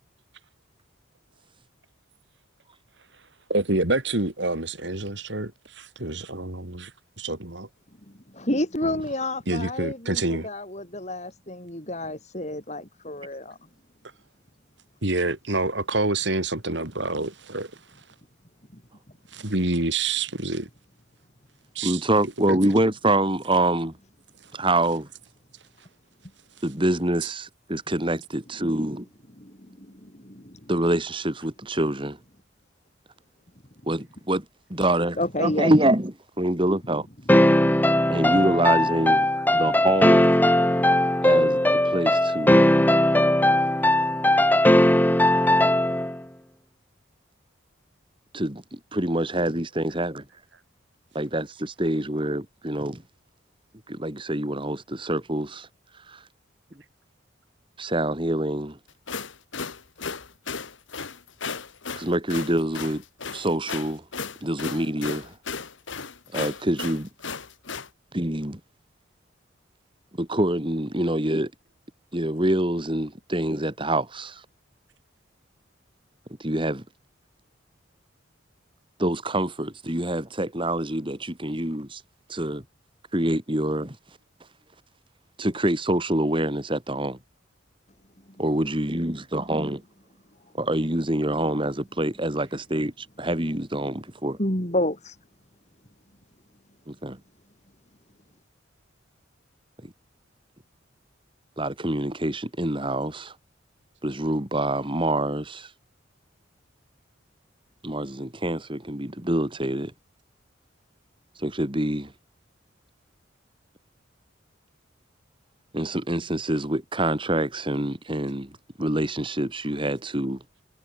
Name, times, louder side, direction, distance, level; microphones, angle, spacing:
voice 1, 3.5-6.9 7.2-7.7 8.8-8.9 9.5-10.5 15.0-17.7 19.3-20.7 21.7-22.0 27.2-27.3, right 2 dB, 65° right, 3.0 m, -27 dB
voice 2, 8.1-13.6 18.7-18.8 29.4-30.7 34.8-34.9 35.2-35.7 94.4-95.1, left 1 dB, 35° left, 5.9 m, -30 dB
voice 3, 21.8-23.9 24.5-25.1 26.6-29.1 30.7-32.2 33.8-34.4 34.7-37.1 38.1-39.3 39.5-40.3 41.2-42.6 48.3-50.2 51.1-53.0 53.9-55.7 56.1-56.2 57.8-58.8 62.0-63.0 63.3-64.0 64.4-65.3 66.3-67.1 68.1-68.6 70.1-71.5 72.1-74.4 76.4-76.8 79.0-82.0 82.3-82.6 83.1-84.0 85.4-87.2 88.4-89.8 90.5-94.4 96.9-97.2 99.8-99.9 101.6-103.3 104.0-105.7 107.8-109.9 111.4-112.1 115.7-120.4, right 1 dB, 25° right, 3.1 m, -26 dB
sound 1, 37.3-46.2, left 1 dB, 10° left, 1.8 m, -19 dB
sound 2, 58.9-67.9, left 5 dB, 75° left, 2.0 m, -35 dB
head